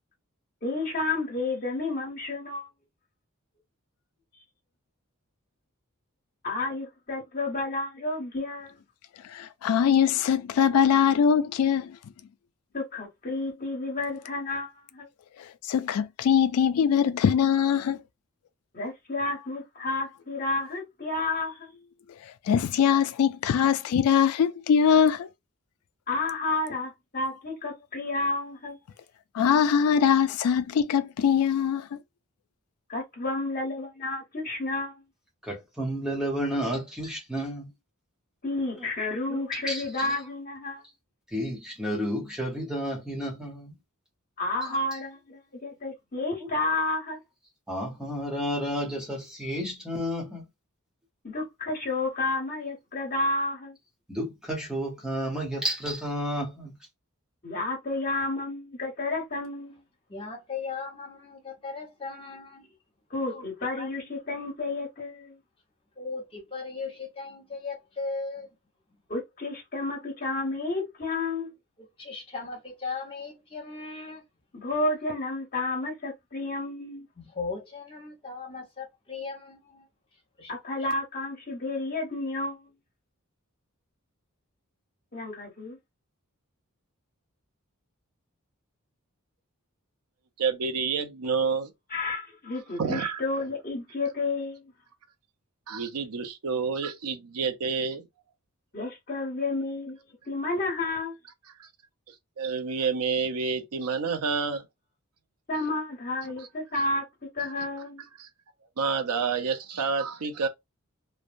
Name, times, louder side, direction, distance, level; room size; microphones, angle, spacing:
voice 1, 0.6-2.7 6.4-8.8 12.7-15.1 18.7-21.7 26.1-28.8 32.9-34.9 38.4-40.8 44.4-47.2 51.2-53.8 57.4-59.8 63.1-65.4 69.1-71.5 74.5-77.0 80.5-82.6 85.1-85.8 91.9-94.7 98.7-100.0 100.3-101.2 105.5-107.0 107.3-108.0, left 2 dB, 40° left, 1.4 m, -31 dB
voice 2, 9.3-11.9 15.7-18.0 22.5-25.3 29.3-32.0, left 7 dB, 80° left, 0.3 m, -22 dB
voice 3, 35.4-37.7 38.7-40.1 41.3-43.7 44.6-44.8 46.4-46.5 47.7-50.4 54.1-56.7, equal, 5° right, 0.9 m, -32 dB
voice 4, 60.1-62.6 63.3-63.5 63.8-63.9 66.0-68.5 72.0-74.2 77.2-79.8 80.4-80.5, left 4 dB, 25° left, 1.0 m, -37 dB
voice 5, 90.4-91.7 92.8-93.2 95.7-98.1 101.6-101.7 102.4-104.6 108.2-108.3 108.8-110.5, right 5 dB, 90° right, 0.6 m, -28 dB
3.2 x 2.1 x 2.5 m
head